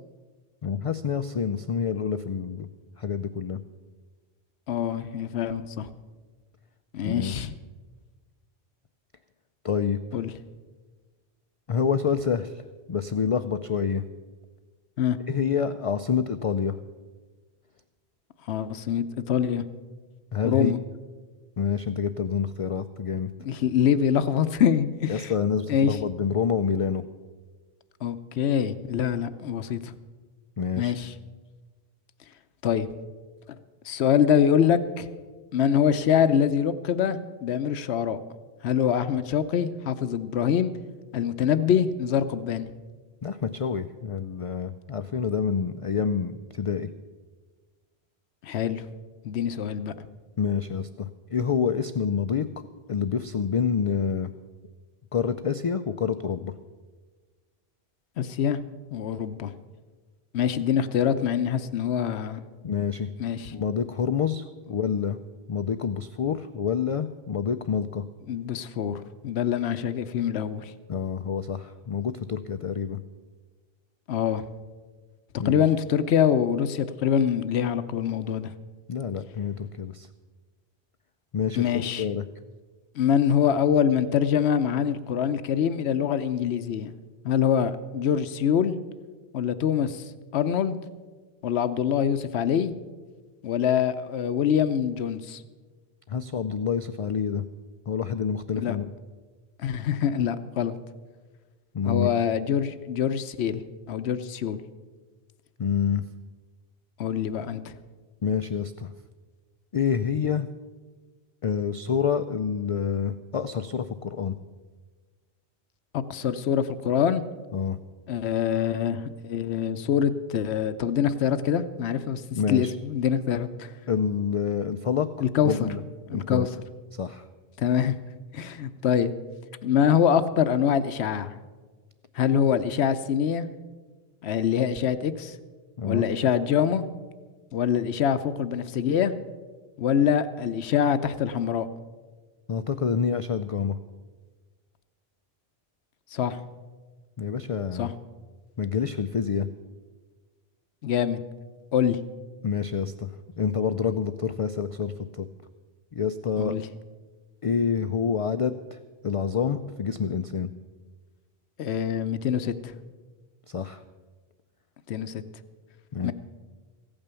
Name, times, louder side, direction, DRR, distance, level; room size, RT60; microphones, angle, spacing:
voice 1, 0.6-2.7 3.0-3.6 7.1-7.5 9.6-10.0 11.7-12.5 12.9-14.0 15.2-16.8 20.3-20.7 21.6-23.3 25.1-27.0 30.6-30.9 43.2-46.9 50.4-52.5 52.9-54.3 55.1-56.5 62.6-63.1 63.5-65.2 65.5-68.0 70.9-73.0 75.4-75.6 78.9-80.1 81.3-82.2 96.1-97.4 97.9-98.9 101.7-102.2 105.6-106.0 108.2-108.9 109.7-110.5 111.4-114.4 117.5-117.8 122.4-122.7 123.9-125.1 125.4-125.8 126.1-126.5 127.0-127.2 135.8-136.0 142.5-143.8 147.2-147.9 148.6-149.5 152.4-153.1 153.4-155.3 155.9-156.6 157.4-158.8 159.0-160.5 163.5-163.8 165.9-166.1, left 7 dB, 55° left, 11 dB, 0.3 m, -27 dB
voice 2, 4.7-5.9 6.9-7.5 10.1-10.3 15.0-15.2 18.5-19.6 20.4-20.8 23.4-25.3 25.7-26.0 28.0-29.9 30.8-31.1 32.6-32.9 33.8-35.1 35.5-38.2 38.6-40.7 41.1-42.7 48.4-48.8 49.2-49.9 58.2-58.6 58.9-59.5 60.3-62.4 63.2-63.5 68.3-70.7 74.1-74.4 75.4-78.5 81.6-82.0 83.0-86.9 87.2-88.7 89.3-90.1 90.3-90.8 91.4-92.7 93.4-95.4 98.6-98.8 99.6-100.8 101.8-103.6 103.9-104.6 107.0-107.7 115.9-117.2 118.1-122.2 122.5-123.7 125.2-125.7 126.1-126.5 127.6-128.0 128.3-129.1 129.6-131.3 132.1-133.5 134.2-135.4 135.8-136.8 137.5-139.1 139.8-141.7 146.1-146.4 147.8-147.9 150.8-151.2 151.7-152.0 156.4-156.6 161.6-162.7 164.9-165.2 166.0-166.1, left 8 dB, 85° left, 12 dB, 0.9 m, -24 dB
15.5 x 8.9 x 6.9 m, 1.4 s
omnidirectional pair, 1.1 m